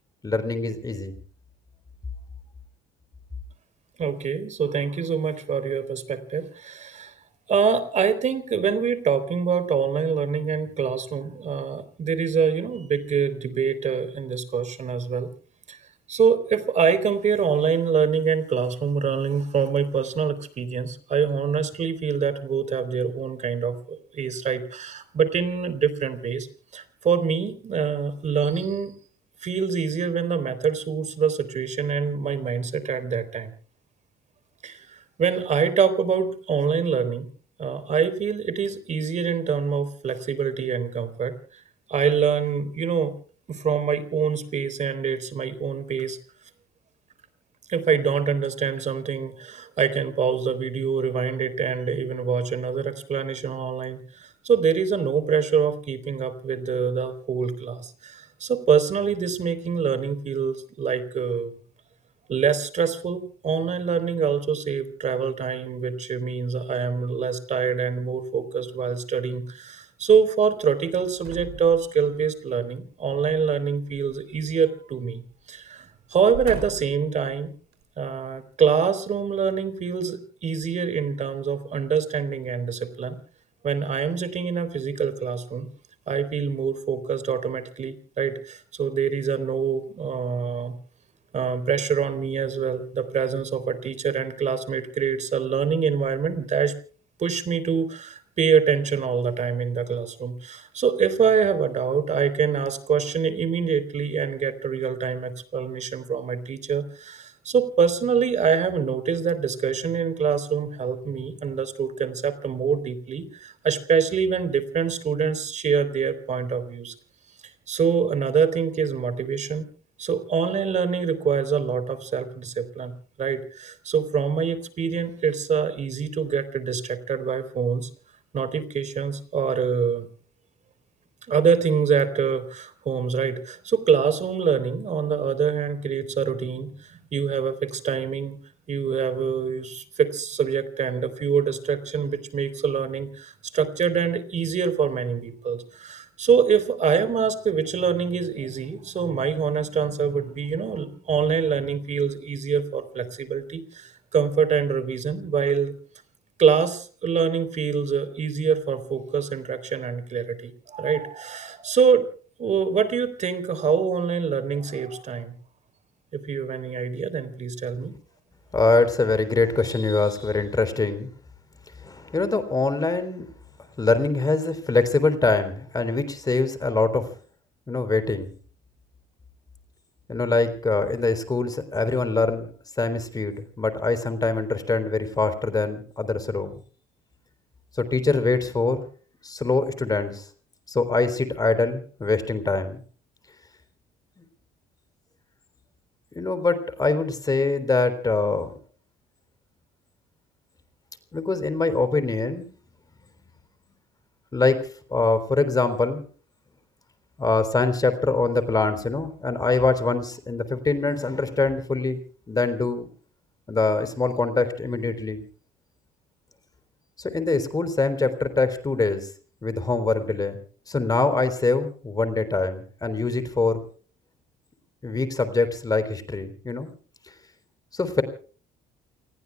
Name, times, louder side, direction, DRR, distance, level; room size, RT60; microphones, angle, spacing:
voice 1, 0.2-1.1 168.5-171.1 171.8-173.3 173.6-177.1 177.7-178.3 180.1-182.5 182.8-186.5 187.7-188.8 189.2-190.3 190.7-192.8 196.1-198.5 201.1-202.5 204.3-206.0 207.2-212.0 212.3-212.9 213.5-215.2 217.0-219.1 219.4-220.4 220.7-223.6 224.8-226.7 227.7-228.0, left 3 dB, 20° left, 10 dB, 3.6 m, -24 dB
voice 2, 4.0-7.1 7.5-15.3 15.7-15.8 16.1-26.5 26.7-28.9 29.4-33.5 34.6-37.3 37.6-41.3 41.9-43.1 43.5-46.2 47.7-61.5 62.3-75.2 75.5-77.5 78.0-83.2 83.6-85.7 86.1-90.8 91.3-96.7 97.2-116.9 117.7-119.7 120.0-127.9 128.3-130.1 131.3-138.4 138.7-155.7 156.4-162.1 162.4-165.4 166.1-168.0, right 6 dB, 45° right, 10 dB, 3.8 m, -25 dB
sound 1, 71.2-72.3 73.9-75.0 75.3-75.5 76.1-77.1 77.7-77.8, right 6 dB, 85° right, 6.0 m, -39 dB
29.0 x 20.5 x 2.4 m, 0.42 s
cardioid pair, 110°, 17 cm